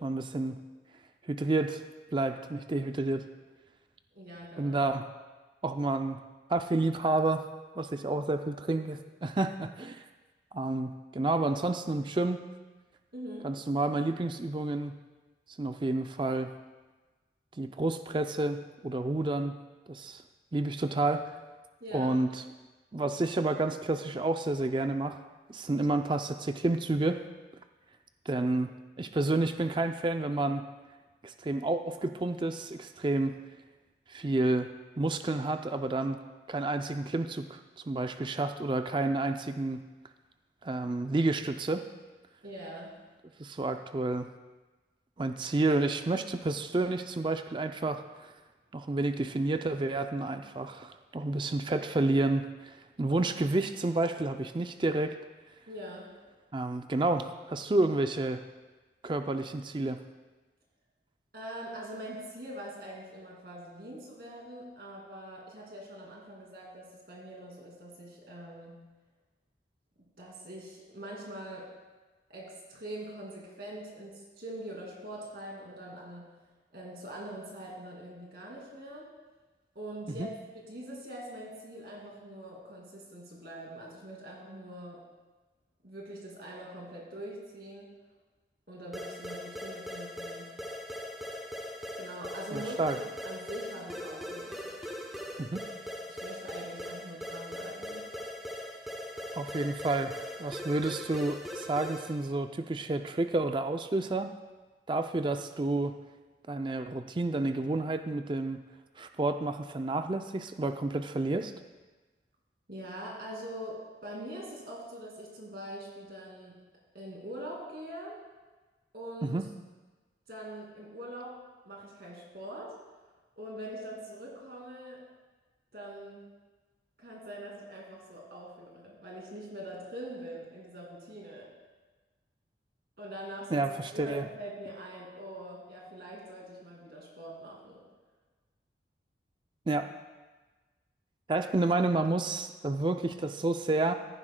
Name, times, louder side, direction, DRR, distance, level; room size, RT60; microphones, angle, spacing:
voice 1, 0.0-0.6 1.3-1.8 2.1-3.2 4.6-5.1 5.6-6.2 6.5-7.4 7.8-10.0 10.5-12.5 13.4-14.9 15.6-16.5 17.6-19.5 19.9-20.2 20.5-21.3 21.9-22.3 22.9-25.2 25.5-27.2 28.3-30.6 31.2-33.4 34.1-36.2 36.5-37.6 37.9-39.8 40.6-41.9 43.4-44.3 45.2-48.3 48.7-55.1 56.5-58.4 59.0-60.0 80.2-80.3 92.5-93.0 95.4-95.6 99.3-104.3 104.9-105.9 106.5-108.6 109.0-111.5 119.2-119.5 133.5-134.2 139.7-139.9 141.3-143.9, right 2 dB, 25° right, 8 dB, 0.4 m, -30 dB
voice 2, 4.1-4.8 13.1-13.5 21.8-22.2 42.4-42.9 55.7-56.1 61.3-68.8 70.2-71.7 72.3-76.3 76.7-79.1 79.7-85.0 85.8-87.9 88.7-90.5 92.0-94.6 96.1-98.1 112.7-116.6 116.9-118.2 118.9-119.4 120.3-121.4 121.6-122.7 123.4-125.0 125.7-126.2 127.0-131.5 133.0-137.8, right 1 dB, 60° right, -3 dB, 2.5 m, -43 dB
sound 1, 88.9-102.3, equal, ahead, 0.8 m, -40 dB
14.5 x 11.0 x 2.2 m, 1.3 s
head